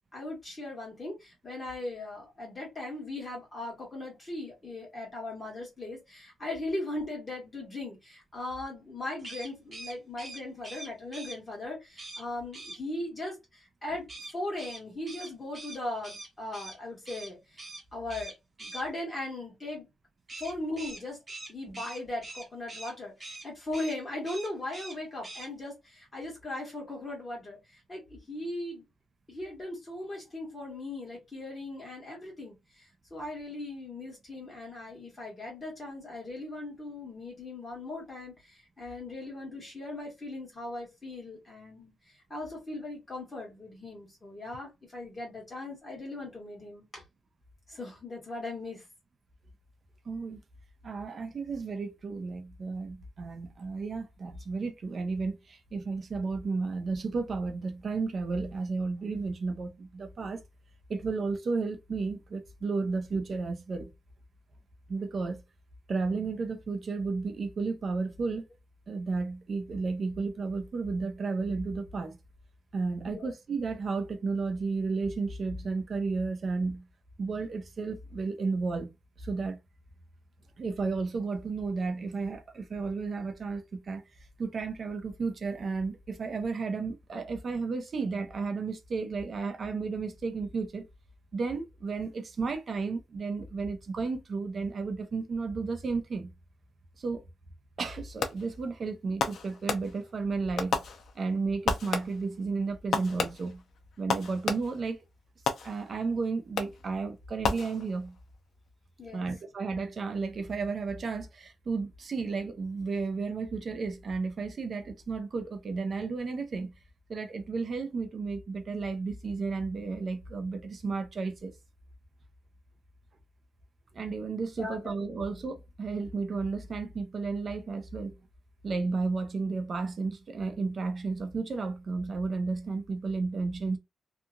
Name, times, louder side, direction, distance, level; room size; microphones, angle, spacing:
voice 1, 0.1-17.6 17.9-18.3 18.6-19.9 20.4-21.2 21.5-28.8 29.3-41.9 42.3-47.0 47.7-48.8 73.1-73.3 109.0-109.2 124.6-124.8 125.1-125.2, left 2 dB, 20° left, 1.5 m, -38 dB
sound 1, 9.2-11.4 12.0-12.2 12.5-12.8 14.1-16.8 17.1-17.3 17.6-17.8 18.1-18.8 20.3-22.9 23.2-23.5 23.7-24.0 24.2-25.0 25.2-25.5, right 2 dB, 20° right, 1.0 m, -43 dB
voice 2, 50.1-50.4 50.8-60.4 60.9-63.9 64.9-65.4 65.9-68.4 68.9-72.2 72.7-76.8 77.2-78.9 79.2-79.6 80.6-84.0 84.4-90.8 91.3-96.3 97.0-97.2 97.8-100.8 101.2-103.6 104.0-105.0 105.6-108.1 109.1-116.7 117.1-121.5 123.9-128.1 128.6-133.8, right 4 dB, 35° right, 0.5 m, -33 dB
Fireworks, 98.2-98.6 99.2-100.2 100.6-101.4 101.7-102.4 102.9-104.9 105.5-106.1 106.6-107.0 107.4-108.2, left 5 dB, 55° left, 0.5 m, -33 dB
2.8 x 2.4 x 2.3 m
wide cardioid pair, 175°, 0 cm